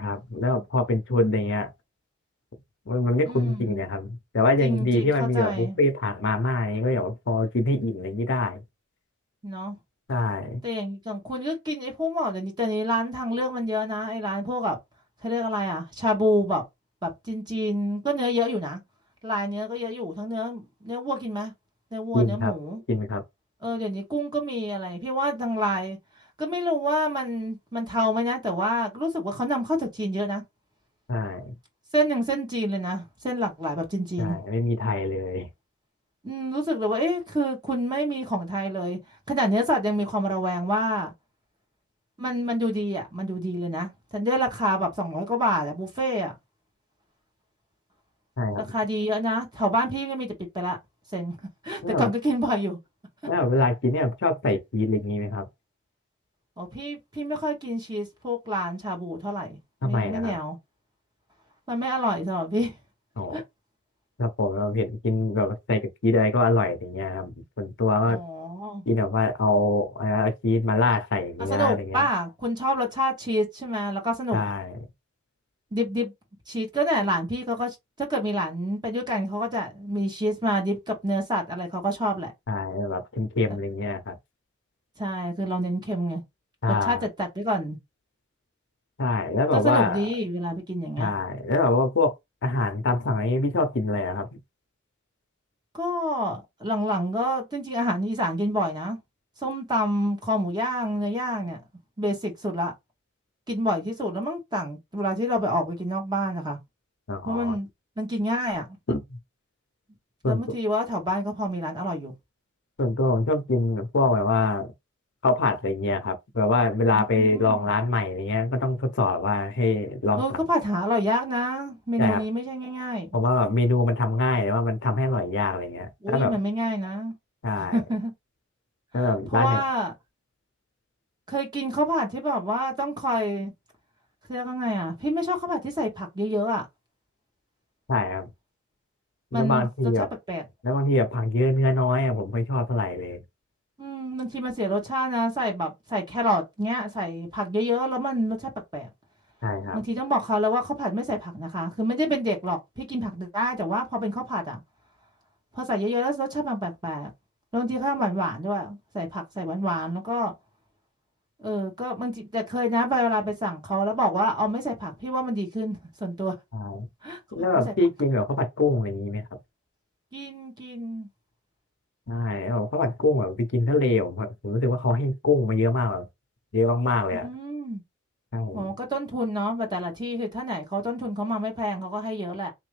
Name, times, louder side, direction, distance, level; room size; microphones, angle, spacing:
voice 1, 0.0-1.7 2.9-8.6 10.1-10.6 22.1-22.6 22.9-23.2 31.1-31.5 34.2-35.5 48.4-48.7 51.8-52.1 53.3-55.4 59.8-60.4 63.2-63.3 64.2-68.2 68.9-72.0 74.3-74.7 82.5-84.2 86.6-87.0 89.0-90.1 91.0-92.1 92.4-94.3 107.1-107.6 108.9-109.2 110.2-110.4 112.8-114.7 115.2-120.4 122.0-122.2 123.1-126.4 127.4-127.8 128.9-129.6 137.9-138.3 139.3-140.1 140.6-143.2 149.4-149.8 166.5-166.9 167.3-169.2 172.1-176.1 176.5-177.3 178.3-178.7, left 2 dB, 60° left, 0.7 m, -24 dB
voice 2, 3.3-3.8 4.6-5.8 9.4-9.7 10.6-14.8 15.2-16.6 17.0-18.8 19.2-21.5 21.9-22.8 23.6-26.0 26.4-30.4 31.9-34.4 36.2-39.0 39.3-41.1 42.2-46.3 48.6-50.8 51.1-51.4 51.6-52.8 56.6-59.6 59.8-60.6 61.7-62.7 63.3-63.4 68.1-68.8 71.5-74.4 75.7-76.1 76.5-82.3 85.0-86.2 86.7-87.8 89.5-91.1 95.7-99.0 99.4-101.6 102.0-102.7 103.5-106.6 107.2-107.7 108.0-108.7 110.2-112.1 116.9-117.6 120.2-123.1 126.0-127.1 127.6-128.1 129.3-129.9 131.3-133.5 134.3-136.6 139.3-139.7 140.0-140.4 143.8-148.9 149.7-154.6 155.5-157.1 157.5-160.3 161.4-166.3 167.0-167.7 170.1-171.1 177.2-177.8 178.5-182.5, equal, 20° right, 1.2 m, -27 dB
3.7 x 2.9 x 3.2 m
head